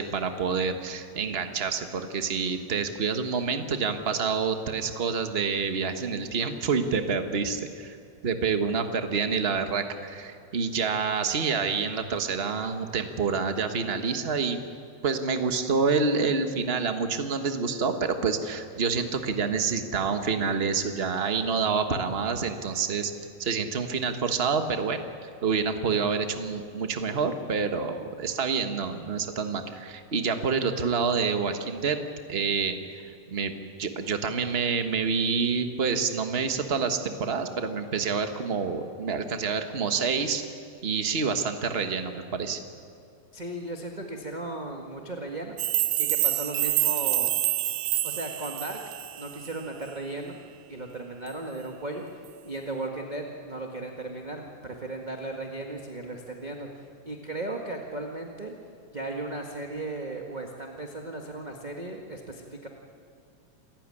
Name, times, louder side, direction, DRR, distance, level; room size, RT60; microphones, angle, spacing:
voice 1, 0.0-8.0 8.2-14.6 15.0-23.1 23.4-32.0 32.3-33.5 33.8-40.4 40.8-42.6, right 5 dB, 50° right, 7 dB, 0.7 m, -27 dB
voice 2, 43.3-47.3 48.0-48.8 49.2-50.4 50.7-58.5 58.9-62.7, right 2 dB, 20° right, 1 dB, 1.2 m, -36 dB
sound 1, 45.6-49.5, right 14 dB, 85° right, 2.2 m, -27 dB
28.0 x 15.0 x 10.0 m, 2.4 s
omnidirectional pair, 3.3 m